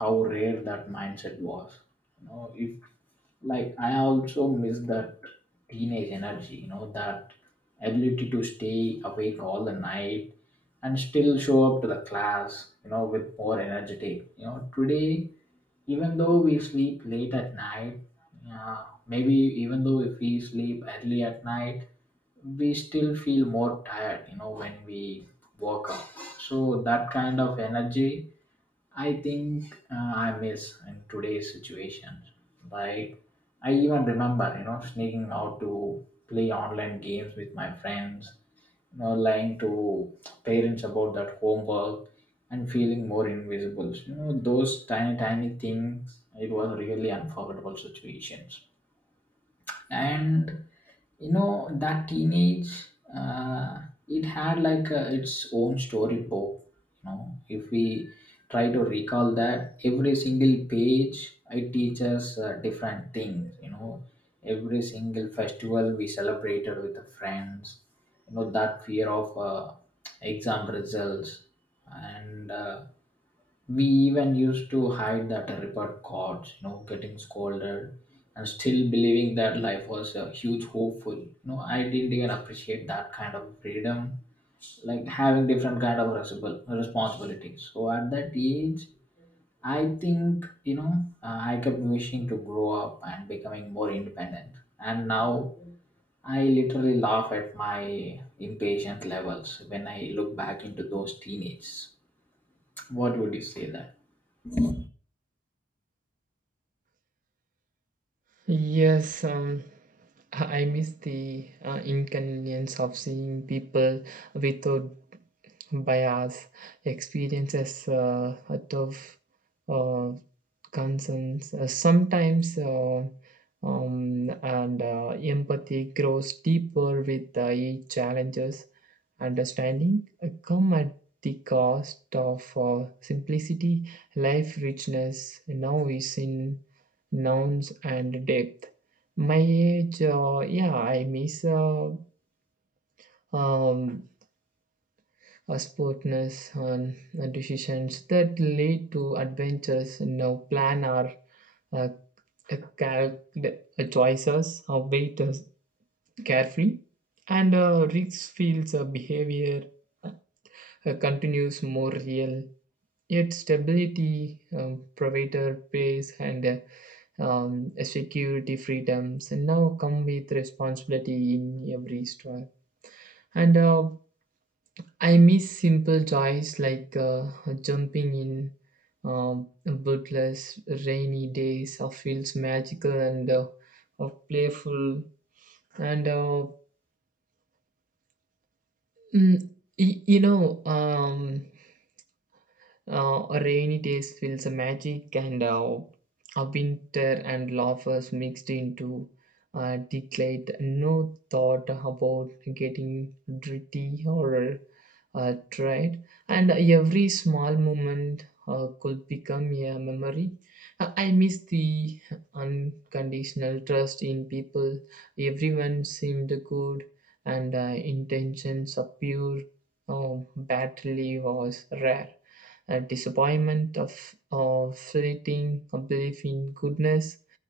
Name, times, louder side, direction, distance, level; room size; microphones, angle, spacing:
voice 1, 0.0-1.8 2.2-2.8 3.4-5.3 5.7-7.3 7.8-10.3 10.8-15.3 15.9-18.0 18.4-21.8 22.4-25.3 25.6-28.2 28.9-32.2 32.7-33.1 33.6-36.0 36.3-38.3 38.9-42.0 42.5-46.0 46.3-48.6 49.7-50.6 51.2-56.6 57.0-58.1 58.5-64.0 64.4-67.7 68.3-69.7 70.0-71.4 71.9-72.8 73.7-77.9 78.4-84.1 84.6-88.8 89.6-94.5 94.8-95.7 96.2-101.9 102.8-103.9 104.4-104.8, equal, 10° left, 1.5 m, -28 dB
voice 2, 108.5-109.7 110.3-114.9 115.7-119.1 119.7-120.2 120.7-123.1 123.6-128.6 129.2-130.9 131.2-136.6 137.1-138.7 139.2-142.0 143.3-144.1 145.2-151.1 151.7-152.0 152.5-155.4 156.2-156.8 157.3-159.7 160.0-160.2 160.5-162.5 163.1-172.5 172.8-174.0 174.8-178.5 179.0-183.5 184.0-185.1 185.5-186.5 189.1-189.5 189.8-191.7 192.9-195.9 196.3-199.1 199.5-204.6 205.1-216.8 217.3-219.4 219.9-227.4, right 3 dB, 40° right, 0.5 m, -27 dB
14.5 x 5.0 x 6.5 m
head